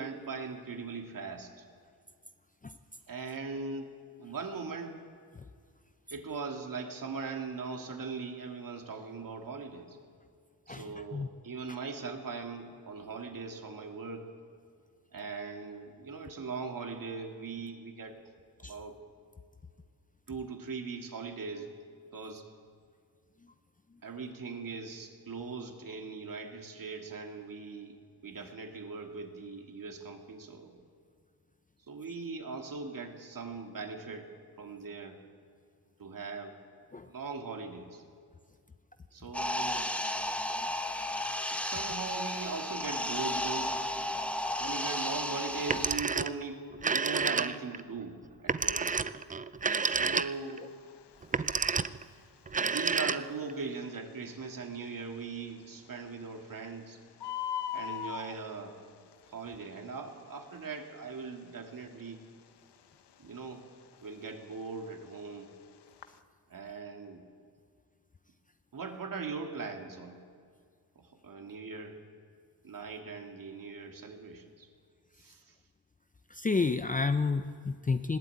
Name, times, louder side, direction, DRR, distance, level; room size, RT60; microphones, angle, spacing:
voice 1, 0.0-1.7 3.1-3.9 4.2-5.0 6.1-10.0 10.7-14.3 15.1-18.2 18.6-19.0 20.3-21.7 22.1-22.5 24.0-28.0 28.2-30.8 31.9-34.3 34.6-35.2 36.0-36.6 37.1-38.0 39.1-39.9 41.5-44.2 44.6-48.1 48.4-48.9 49.8-50.7 52.6-57.0 57.7-58.8 59.3-62.2 63.2-63.7 64.0-65.5 66.5-67.2 68.7-70.2 71.0-72.0 72.6-74.7 75.2-75.5, right 4 dB, 50° right, 3 dB, 2.6 m, -40 dB
sound 1, 39.3-46.0, left 1 dB, 5° left, 1.3 m, -33 dB
Telephone, 45.6-46.4 46.7-47.8 48.5-50.6 51.2-52.0 52.5-53.5, right 5 dB, 20° right, 0.5 m, -30 dB
Bird, 49.8-66.2, left 9 dB, 70° left, 1.1 m, -45 dB
voice 2, 76.3-78.2, left 4 dB, 20° left, 9 dB, 0.7 m, -30 dB
20.0 x 15.5 x 8.8 m, 2.1 s
cardioid pair, 85°, 42 cm